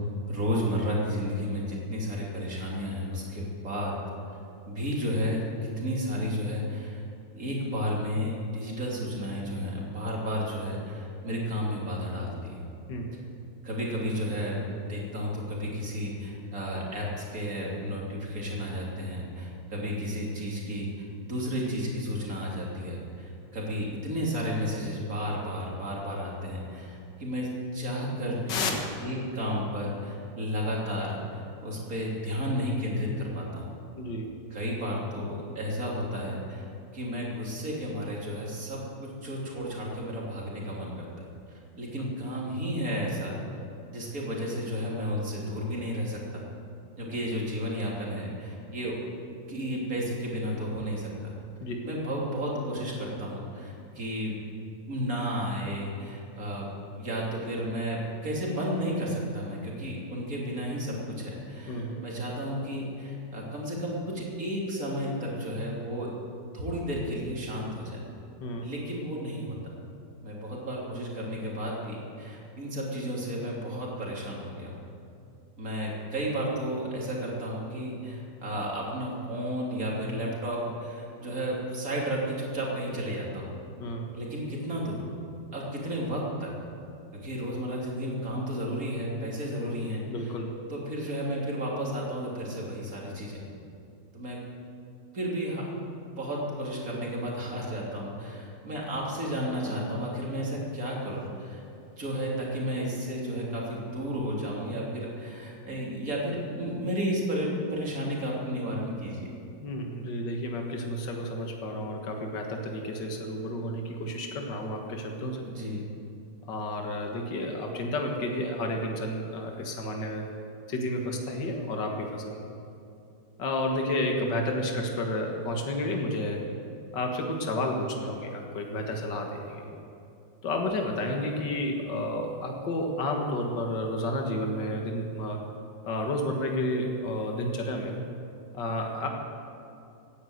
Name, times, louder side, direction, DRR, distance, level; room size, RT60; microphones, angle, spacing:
voice 1, 0.3-4.0 4.7-7.0 7.3-12.6 13.6-20.9 21.2-28.8 29.0-33.7 34.5-36.7 36.9-41.3 41.8-43.4 43.9-46.4 47.0-49.0 49.5-51.3 51.8-54.3 54.9-56.7 57.0-66.1 66.5-68.0 68.6-69.7 70.2-74.7 75.6-83.5 84.2-85.0 85.5-86.5 87.1-90.3 90.7-93.5 94.1-94.4 95.1-95.7 96.0-101.6 102.0-109.3 115.4-115.9, equal, 45° right, -3 dB, 3.5 m, -32 dB
voice 2, 61.7-62.0 68.4-68.6 83.8-84.1 90.1-90.6 109.6-115.4 116.5-120.2 120.7-122.4 123.4-126.4 126.9-129.6 130.4-135.4 135.8-137.9 138.5-139.1, left 1 dB, 65° left, 2 dB, 2.3 m, -31 dB
16.5 x 10.5 x 8.0 m, 2.6 s
omnidirectional pair, 2.1 m